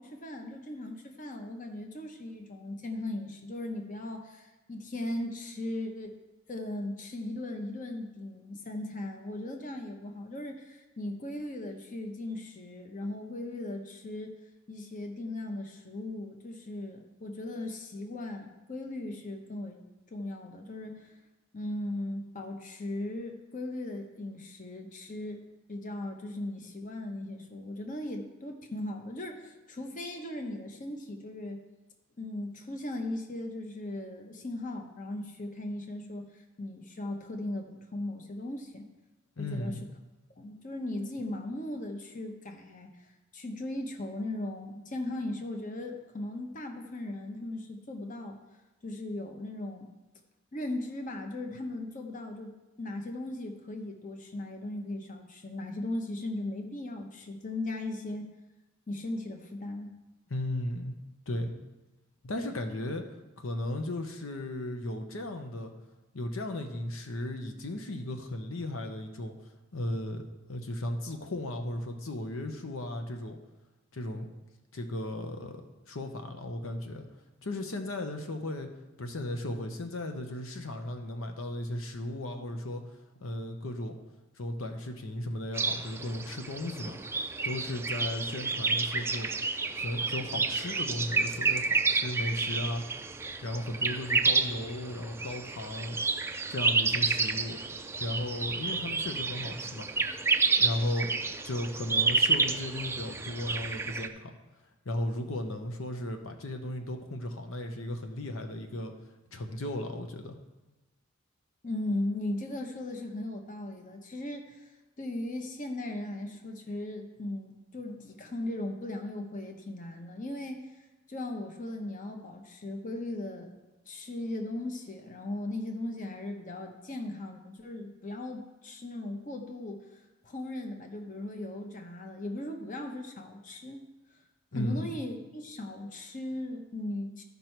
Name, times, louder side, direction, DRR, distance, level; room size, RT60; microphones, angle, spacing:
voice 1, 0.0-6.2 6.5-14.4 14.7-19.8 20.1-21.2 21.5-25.4 25.7-31.6 32.2-38.9 39.4-39.8 40.4-42.9 43.3-48.4 48.8-49.9 50.5-58.3 58.9-59.9 111.6-114.7 115.0-123.5 123.9-134.2 134.5-137.2, left 1 dB, 40° left, 4 dB, 0.9 m, -38 dB
voice 2, 39.4-39.8 60.3-61.0 61.3-61.5 62.2-63.0 63.4-65.7 66.1-69.3 69.7-73.4 73.9-74.3 74.7-77.1 77.4-78.7 79.0-82.8 83.2-84.0 84.4-87.0 87.4-89.3 89.7-92.8 93.4-96.0 96.5-97.6 98.0-99.9 100.6-101.1 101.4-104.3 104.8-108.9 109.3-110.4 134.5-135.0, left 1 dB, 75° left, 5 dB, 0.9 m, -35 dB
sound 1, 85.5-104.1, right 4 dB, 10° right, 0.4 m, -30 dB
13.0 x 5.4 x 4.5 m, 1.1 s
head